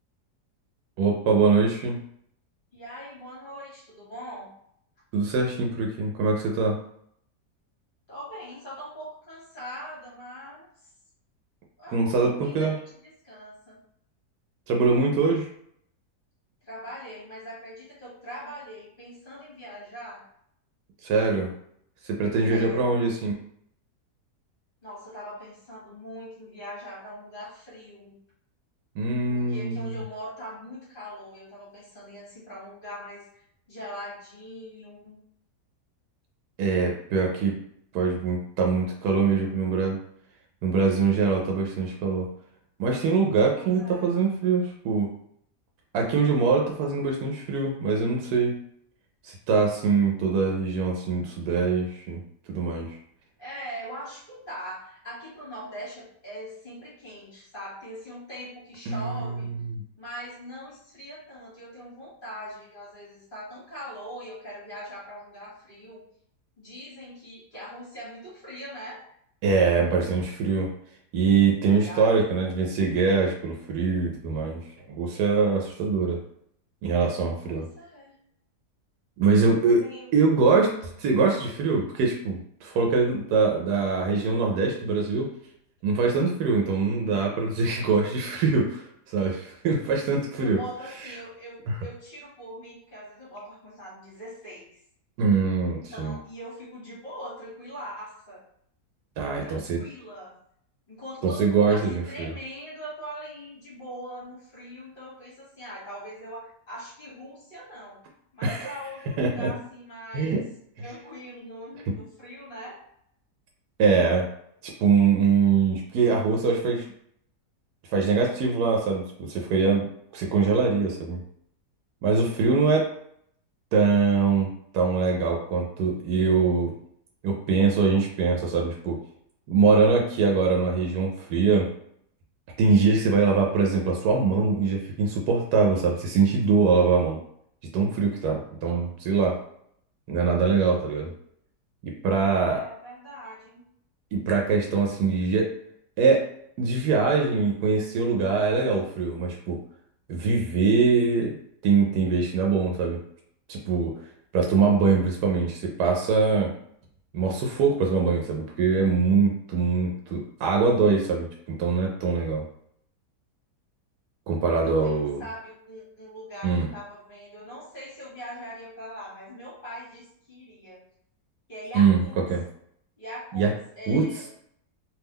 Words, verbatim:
Opa, boa noite. E aí, boa noite, tudo bom? Tudo certinho por aqui. Como é que você tá? Tô bem, só tô um pouco cansada, mas ah, Cansado por domingo a quê? gente descansa. Trabalhou muito hoje? Trabalhei, mas acredita que eu trabalhei pensando em viajar? Sério? Você pretende viajar pra Sério. onde assim? Nossa, eu tava pensando muito em viajar para um lugar frio, porque aqui onde eu Hum, moro tá muito calor. Eu tava pensando em ir assim para um lugar mais geladinho. é, pior que pode mu- tá muito calor mesmo aqui no Brasil. No Brasil em geral tá bastante calor. Mas tem lugar que Pois ainda tá é. fazendo frio, tipo, aqui onde eu moro tá fazendo bastante frio, mas eu não sei se tá assim em toda a região assim do Sudeste e tudo mais. É, eu acho que tá. Aqui pro Nordeste é, é sempre quente, sabe? Tem assim um tempo que chove, Hum, mas não esfria tanto. E eu tenho vontade, às vezes está tão calor e eu quero viajar para um lugar frio. Dizem que, que a Rússia é muito fria, né? É, bastante frio. E tem um E histórico, né, aí, de vencer guerras pelo frio e tudo mais. A Rússia é assustadora em relação ao pois frio. é. Mas eu, eu, Menino, eu gosto. Você gosta de frio? Porque, tipo, tu falou que é da, da região nordeste do Brasil, não faz tanto frio, então não dá pra dizer que gosta de frio, sabe? Não faz tanto eu frio. boto assim, eu, eu, eu tiro por mim, porque às vezes eu boto o ar-condicionado dezesseis. Hum, Então, sim. e eu fico de boa, tranquilaça, Tá, então você, tranquila. Enquanto então todo você mundo tá gosta de se um frio. tremendo, eu tô ali de boa no frio, então eu penso assim, ah, talvez eu acho que Rússia não, mas para outro lugar assim mais tranquilo no, no frio, né? É, tipo, um, um- porque a Rússia eu acho que faz faz negativo lá, sabe? Tipo, você ficaria, você congelaria, sabe? Mas o frio não é tão, tão legal quanto eu, eu penso, ou a gente pensa, sabe? Tipo, morando aqui agora numa região fria, tem dias que você vai lavar, por exemplo, a sua mão e já fica insuportável, sabe? Você sente dor ao lavar a mão, de tão frio que tá. Então, sei lá, não é nada legal, tá ligado? E É pra, verdade. e pra questão assim de, dia- é, de viagem, conhecer o lugar, é legal o frio, mas, tipo, viver tem, tem vezes que não é bom, sabe? Tipo, pra tomar banho, principalmente, você passa mó sufoco pra tomar banho, sabe? Porque é muito, muito. A água dói, sabe? Tipo, então não é tão legal comparado Tem, ao. sabe, um, um lugar que eu Hum, tava vendo, eu não sei se eu viajaria para lá, mas meu pai disse que iria, que é hum, qual que Yakutsk. é? Yakutsk é, Yakutsk?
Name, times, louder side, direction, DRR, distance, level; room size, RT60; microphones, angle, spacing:
voice 1, 1.0-2.0 5.1-6.8 11.9-12.8 14.7-15.5 21.0-21.5 22.0-23.4 29.0-30.0 36.6-37.6 37.9-40.0 40.6-42.3 42.8-45.1 45.9-48.6 49.2-52.2 52.5-53.0 58.9-59.8 69.4-70.7 71.1-74.6 74.9-76.2 76.8-77.6 79.2-79.8 80.1-85.3 85.8-90.6 91.0-91.1 91.7-91.8 95.2-96.1 99.2-99.8 101.2-102.3 108.4-108.8 109.2-109.5 110.1-110.4 113.8-114.3 114.6-116.9 117.9-119.9 120.1-121.2 122.0-122.9 123.7-124.5 124.7-126.7 127.2-129.0 129.5-131.7 132.6-137.2 137.7-139.4 140.1-141.1 141.8-142.6 144.1-145.5 146.0-146.3 146.6-149.6 150.1-151.4 151.6-153.0 153.5-154.0 154.3-156.5 157.1-162.4 164.3-165.2 166.4-166.7 171.7-172.0 172.3-172.4 173.3-173.5 173.9-174.1, right 4 dB, 75° right, 0 dB, 1.1 m, -23 dB
voice 2, 2.7-4.5 8.1-10.9 11.8-12.8 13.2-13.8 16.6-20.2 22.5-22.9 24.8-28.2 29.3-35.2 43.5-44.1 53.4-59.5 60.0-66.0 66.6-69.0 71.7-72.1 77.5-78.2 79.5-80.1 90.4-94.8 95.6-98.4 99.4-100.4 100.9-108.0 108.3-110.4 110.8-112.8 142.3-143.6 164.6-170.8 171.5-172.2 173.0-174.2, equal, 35° left, -8 dB, 1.2 m, -41 dB
2.8 x 2.2 x 3.5 m, 0.69 s
omnidirectional pair, 1.8 m